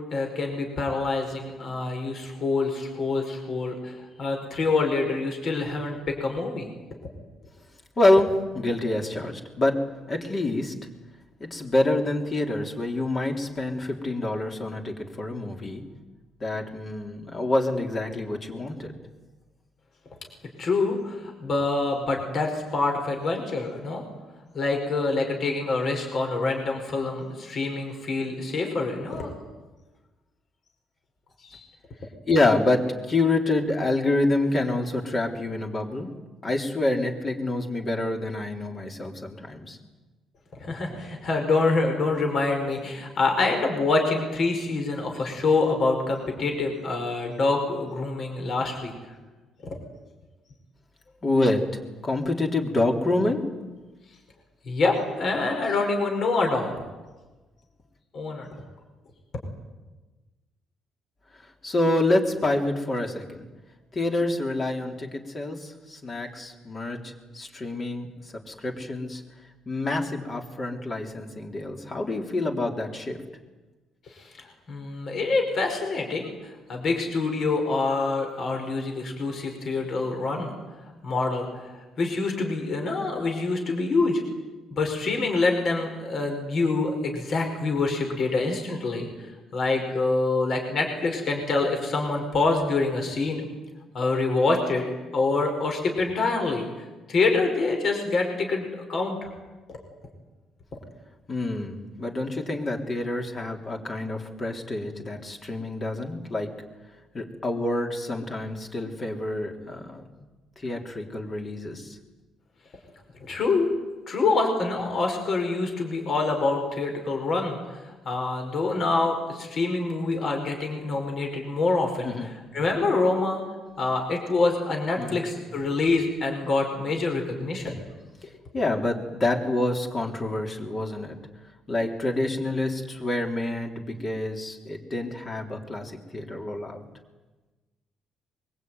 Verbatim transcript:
uh, can be paralyzing. Uh, you scroll, scroll, scroll. Uh, three hours later, you still haven't picked a movie. Well, guilty as charged. But at least it's better than theaters where you might spend fifteen dollars on a ticket for a movie that mm, wasn't exactly what you wanted. True, but but that's part of adventure, you know. Like uh, like uh, taking a risk on a random film streaming feel safer, you know. Yeah, but curated algorithm can also trap you in a bubble. I swear Netflix knows me better than I know myself sometimes. don't don't remind me. Uh, I ended up watching three seasons of a show about competitive uh, dog grooming last week. Wait, competitive dog grooming? Yep, and I don't even know a dog. Own a dog. So let's pivot for a second. Theaters rely on ticket sales, snacks, merch, streaming, subscriptions, massive upfront licensing deals. How do you feel about that shift? Mm, it is fascinating. A big studio are are using exclusive theatrical run model, which used to be you know which used to be huge, but streaming let them uh, view exact viewership data instantly. Like uh, like Netflix can tell if someone paused during a scene, or rewatch it, or or skip entirely. Theater they just get ticket count. Hmm. But don't you think that theaters have a kind of prestige that streaming doesn't? Like r- awards sometimes still favor uh, theatrical releases. True, true. Oscar, no, Oscar used to be all about theatrical run. Uh, though now streaming movie are getting nominated more often. Remember Roma? Uh, it was a Netflix release and got major recognition. Yeah, but that was controversial, wasn't it? Like traditionalists were mad because it didn't have a classic theater rollout.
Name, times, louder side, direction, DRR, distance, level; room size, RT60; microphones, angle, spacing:
voice 1, 0.1-6.7 20.6-24.0 24.5-29.3 31.4-31.7 40.6-48.9 49.6-49.7 54.7-56.7 58.1-58.5 74.1-74.3 74.7-80.5 81.0-81.5 82.0-84.2 84.7-89.1 89.5-93.4 93.9-96.7 97.1-99.2 113.2-113.7 114.1-117.8 118.1-123.4 123.8-127.8, left 3 dB, 40° left, 3 dB, 5.3 m, -26 dB
voice 2, 8.0-9.8 10.1-10.7 11.4-15.8 16.4-18.9 32.3-36.1 36.4-39.8 51.2-51.6 52.0-53.4 61.6-63.5 63.9-68.1 68.5-69.2 69.6-73.2 101.3-106.5 107.1-110.1 110.6-112.0 122.0-122.3 124.9-125.2 128.5-131.2 131.7-136.8, left 2 dB, 25° left, 2 dB, 3.4 m, -27 dB
23.5 x 23.0 x 9.3 m, 1.2 s
cardioid pair, 160°, 0 cm